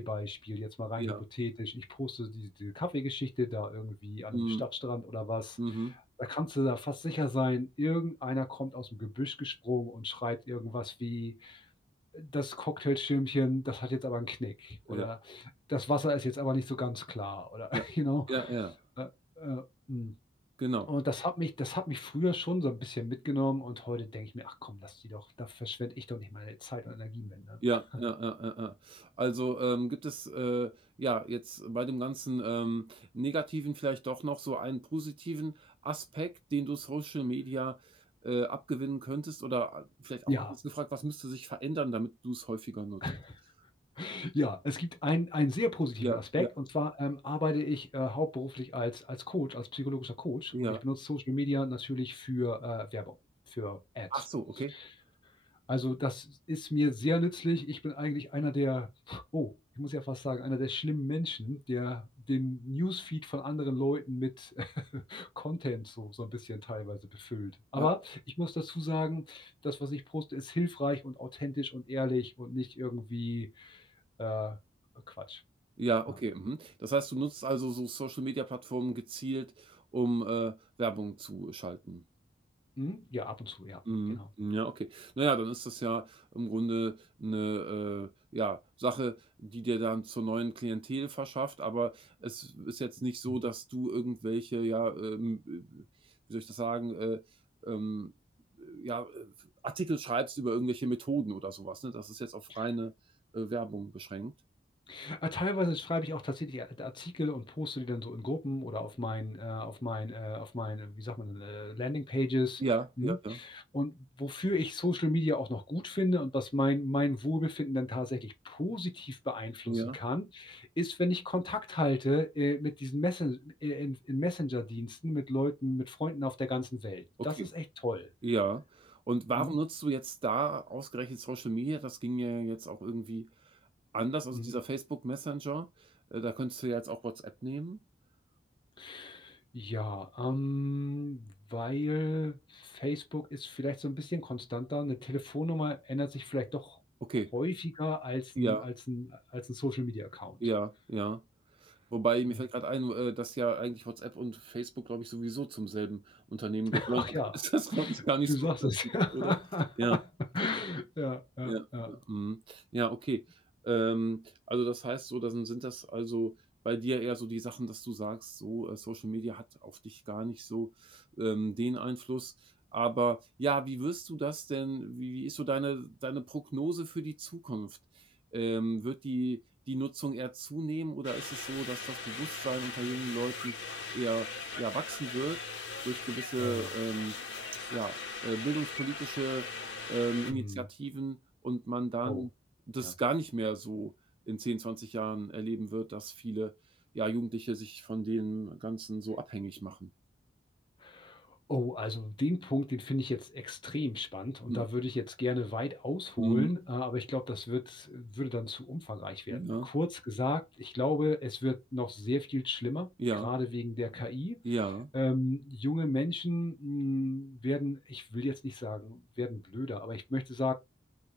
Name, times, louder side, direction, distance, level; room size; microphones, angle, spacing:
voice 1, 0.0-11.6 12.1-15.4 15.7-18.5 19.0-19.1 19.4-20.2 20.9-27.6 40.3-40.6 43.0-43.3 44.0-53.1 53.5-54.2 54.7-54.9 55.7-73.9 74.2-74.6 75.1-75.4 82.8-83.8 84.1-84.3 102.5-102.7 104.9-112.6 113.0-128.1 129.4-129.5 134.3-134.5 138.8-146.8 147.3-150.4 156.7-157.4 157.7-157.9 158.3-160.0 160.3-161.9 186.4-186.7 190.3-190.7 192.1-192.3 192.8-192.9 200.8-212.9 213.2-214.4 214.9-220.5, left 1 dB, 25° left, 0.8 m, -34 dB
voice 2, 4.3-4.6 5.6-5.9 14.9-15.1 17.7-17.8 18.3-18.8 20.6-20.9 27.6-30.7 31.0-37.9 38.2-40.3 40.8-43.0 46.0-46.5 50.5-50.8 54.1-54.7 67.8-67.9 75.8-82.0 83.9-95.8 96.3-97.2 97.6-98.1 98.6-99.3 99.6-102.9 103.3-104.3 112.6-113.4 119.7-120.0 127.4-127.5 128.2-133.3 133.9-137.8 147.1-147.3 148.4-148.6 150.4-151.2 151.6-157.0 157.3-158.3 158.6-158.7 159.1-159.3 159.8-160.0 161.4-163.2 163.6-166.3 166.6-177.8 178.3-179.4 179.7-183.5 183.9-184.3 184.6-185.4 185.8-187.2 187.7-189.5 189.9-191.2 191.4-192.3 192.7-193.9 194.3-196.5 196.9-199.9 204.5-204.6 206.2-206.5 209.3-209.7 213.0-213.3 214.4-214.9, right 3 dB, 30° right, 0.3 m, -34 dB
sound 1, 181.0-190.3, left 4 dB, 85° left, 1.5 m, -40 dB
4.3 x 3.0 x 3.3 m
head